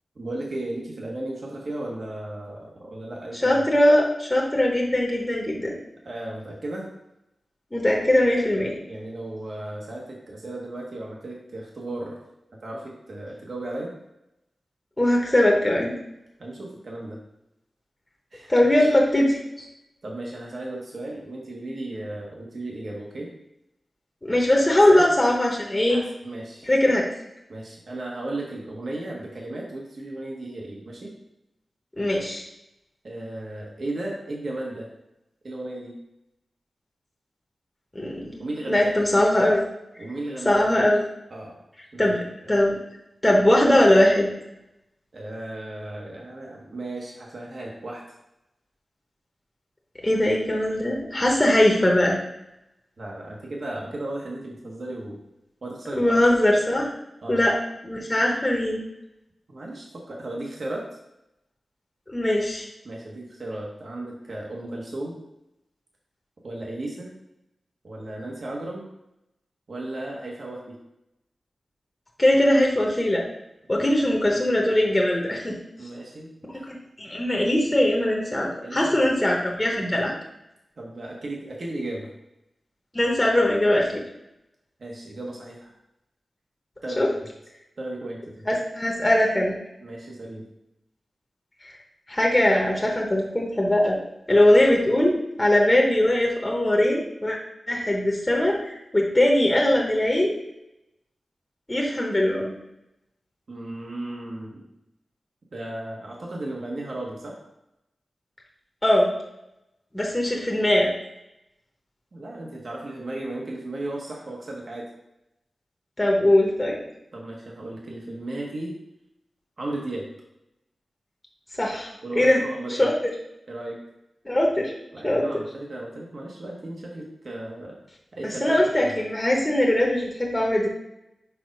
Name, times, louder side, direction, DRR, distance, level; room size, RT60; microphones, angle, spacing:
voice 1, 0.1-3.6 6.0-6.9 8.9-12.2 12.6-13.9 16.4-17.2 18.3-18.5 18.8-18.9 20.0-23.3 24.9-25.0 25.9-26.7 27.5-31.1 33.0-34.9 35.4-35.9 38.4-38.9 40.0-40.7 41.3-41.6 41.9-42.2 45.1-48.0 53.0-55.2 55.6-56.1 57.2-57.4 59.5-60.8 62.8-65.1 66.4-67.1 67.8-68.8 69.7-70.8 73.8-73.9 75.8-76.8 78.6-78.9 80.8-82.1 84.8-85.7 86.8-87.1 87.8-88.5 89.8-90.4 103.5-104.6 105.5-107.4 112.1-114.8 117.1-118.7 119.6-120.0 122.0-122.9 123.5-123.8 124.9-127.7 128.1-128.9, right 1 dB, 55° right, -2 dB, 1.2 m, -35 dB
voice 2, 3.4-5.7 7.7-8.7 15.0-15.9 18.5-19.4 24.2-26.0 26.7-27.0 32.0-32.4 37.9-39.6 40.4-41.0 42.0-42.2 42.5-42.7 43.2-44.3 50.0-52.2 56.0-56.9 57.3-57.5 57.8-58.8 62.1-62.7 72.2-73.2 73.7-75.6 76.7-80.1 82.9-84.0 87.0-87.1 88.5-89.5 91.6-91.7 92.1-94.0 94.3-95.1 95.4-97.4 97.7-100.3 101.7-102.5 108.8-109.1 109.9-110.9 116.0-116.8 121.6-121.9 122.1-122.4 122.7-122.9 124.2-124.7 125.0-125.2 128.4-130.7, left 1 dB, 15° left, -2 dB, 1.0 m, -20 dB
5.0 x 4.7 x 5.2 m, 0.86 s
wide cardioid pair, 130°, 0 cm